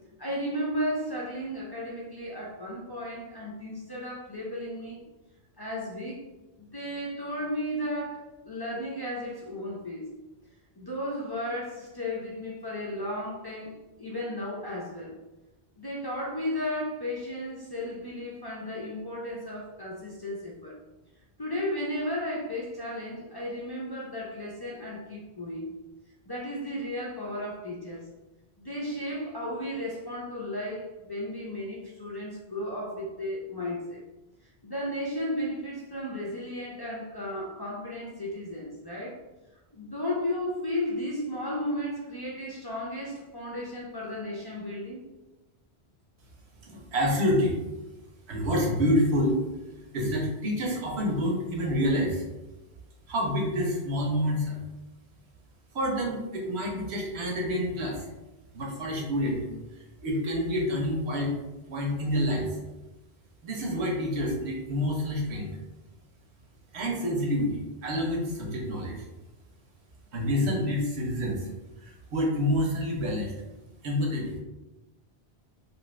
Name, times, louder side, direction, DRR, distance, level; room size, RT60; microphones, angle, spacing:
voice 1, 0.2-5.0 5.6-6.3 6.7-10.1 10.8-15.1 15.7-20.8 21.4-25.7 26.3-28.1 28.6-34.0 34.6-39.2 39.7-45.0, left 1 dB, 40° left, -4 dB, 0.3 m, -34 dB
voice 2, 46.6-47.6 48.3-49.4 49.9-52.2 53.1-54.6 55.7-58.1 58.5-59.5 60.0-61.4 61.7-62.6 63.4-65.5 66.7-69.0 70.1-71.5 71.8-73.3 73.8-74.4, equal, 80° right, -1 dB, 1.1 m, -28 dB
2.9 x 2.5 x 3.1 m, 1.1 s
omnidirectional pair, 1.1 m